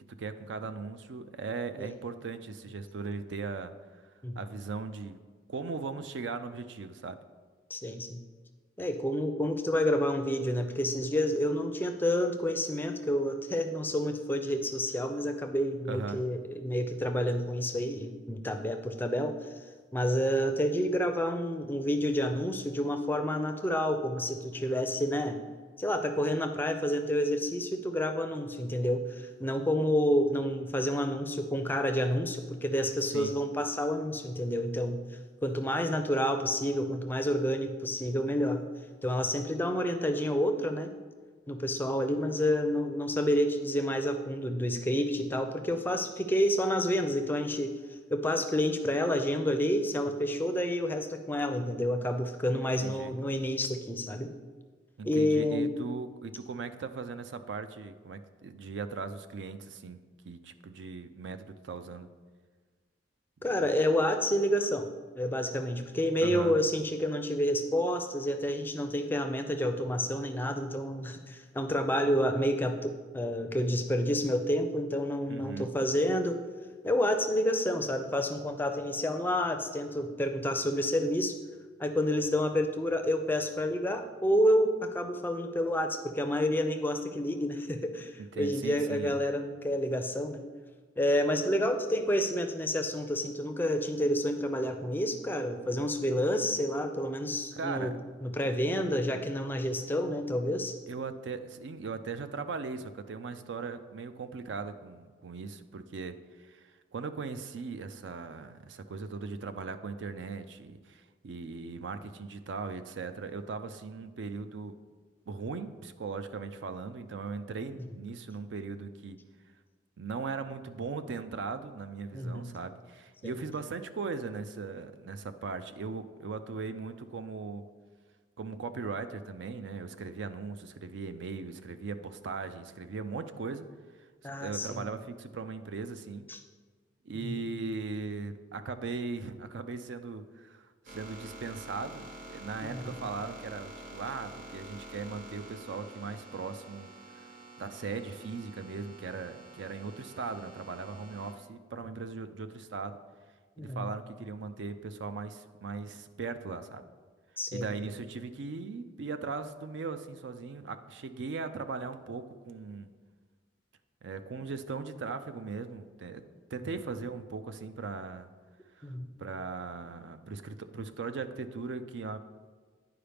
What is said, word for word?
que tu quer com cada anúncio, é, é importante esse gestor ele ter a, a Uhum. visão de como vamos chegar no objetivo, sabe? Sim, sim. É, e como, como que tu vai gravar um vídeo, né? Porque esses dias eu não tinha tanto conhecimento, que eu até não sou muito fã de rede social, mas acabei meio que, Aham. meio que trabalhando com isso aí, em tabela, por tabela. Mas eh, até de gravar um, um vídeo de anúncio de uma forma natural, como se tu tivesse, né? Sei lá, tá correndo na praia fazendo teu exercício e tu grava o anúncio, entendeu? Não como não fazer um anúncio com cara de anúncio, porque daí as pessoas vão Sim. passar o anúncio, entendeu? Então, quanto mais natural possível, quanto mais orgânico possível, melhor. Então, ela sempre dá uma orientadinha ou outra, né? No pessoal ali, mas eh, não, não saberia te dizer mais a fundo do script e tal, porque eu faço, fiquei só nas vendas, então a gente eu passo o cliente para ela, agendo ali, se ela fechou, daí o resto é com ela, entendeu? Eu acabo ficando mais no, no Entendi. início aqui, sabe? Entendi. E E tu, e tu como é que tá fazendo essa parte, como é que, de ir atrás dos clientes, assim? Que tipo de método tu tá usando? cara, é o WhatsApp e ligação, é basicamente, porque e-mail eu Aham. senti que eu não tive respostas e até a gente não tem ferramenta de automação nem nada, então é um trabalho ah, meio que, atu- ah, que eu desperdiço meu tempo, então não não estou Uhum. fazendo. É o WhatsApp e ligação, sabe? Faço um contato inicial no WhatsApp, tento perguntar sobre o serviço, aí quando eles dão abertura eu peço para ligar ou eu acabo falando pelo WhatsApp, porque a maioria nem gosta que ligue, né? Entendi. Hoje em Sim, dia a sim. galera não quer ligação, né? É, mas que legal que tu tem conhecimento nesse assunto, assim, tu nunca te interessou em trabalhar com isso, cara? Fazer uns freelance, sei lá, pelo menos no, Cara, no pré-venda, já que não na gestão, né, talvez? eu até, sim, eu até já trabalhei, só que eu tenho uma história meio complicada com, com isso, porque quando eu conheci essa, essa coisa toda de trabalhar com a internet e, e marketing digital e etcétera, eu estava assim num período ruim, psicologicamente falando, então eu entrei Uhum. nisso num período que não era muito bom ter entrado, na minha visão, Uhum. sabe? E eu fiz Sim. bastante coisa nessa, nessa parte. Eu, eu atuei muito como, como copywriter também, né? Eu escrevia anúncios, escrevia e-mail, escrevia postagem, escrevia um monte de coisa. Ah, Eu trabalhava sim. fixo para uma empresa, assim, Uhum. e acabei, acabei sendo, sendo dispensado. Na época Uhum. falaram que era tipo, ah, porque a gente quer manter o pessoal aqui mais próximo da sede física mesmo, que era, que era em outro estado, né? Eu trabalhava home office para uma empresa de, de outro estado. Eles falaram que Uhum. queriam manter o pessoal mais, mais perto lá, sabe? E daí Sim. nisso eu tive que ir, ir atrás do meu, assim, sozinho. A- Cheguei a trabalhar um pouco com, é, com gestão de tráfego mesmo. Te- Tentei fazer um pouco assim para Uhum. para o escritório de arquitetura que a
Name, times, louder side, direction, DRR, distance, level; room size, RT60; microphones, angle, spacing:
voice 1, 0.1-4.0 4.4-5.2 5.5-7.2 15.8-16.2 33.0-33.4 52.5-53.1 55.0-60.0 60.3-62.1 66.2-66.5 75.3-75.7 88.2-89.2 97.5-97.9 100.9-114.8 115.3-119.2 120.0-127.6 128.4-133.7 134.0-136.3 137.0-146.9 147.6-153.0 153.6-156.8 157.5-162.9 164.0-166.2 166.5-168.3 168.8-168.9 169.2-172.2, right 4 dB, 75° right, 11 dB, 0.4 m, -39 dB
voice 2, 7.7-8.2 8.8-19.3 19.9-25.4 25.8-35.0 35.4-38.6 39.0-41.0 41.5-47.7 48.1-54.3 55.0-55.7 63.4-64.9 65.1-76.4 76.8-81.4 81.8-90.4 91.0-97.9 98.2-100.8 122.1-122.5 123.2-123.3 134.2-134.8 136.3-136.4 137.2-137.4 142.6-142.9 153.6-153.9 157.4-157.7 168.8-169.1, equal, 10° left, 6 dB, 0.4 m, -29 dB
sound 1, 140.9-151.3, right 1 dB, 45° right, 1.0 m, -48 dB
10.5 x 4.7 x 3.4 m, 1.5 s
head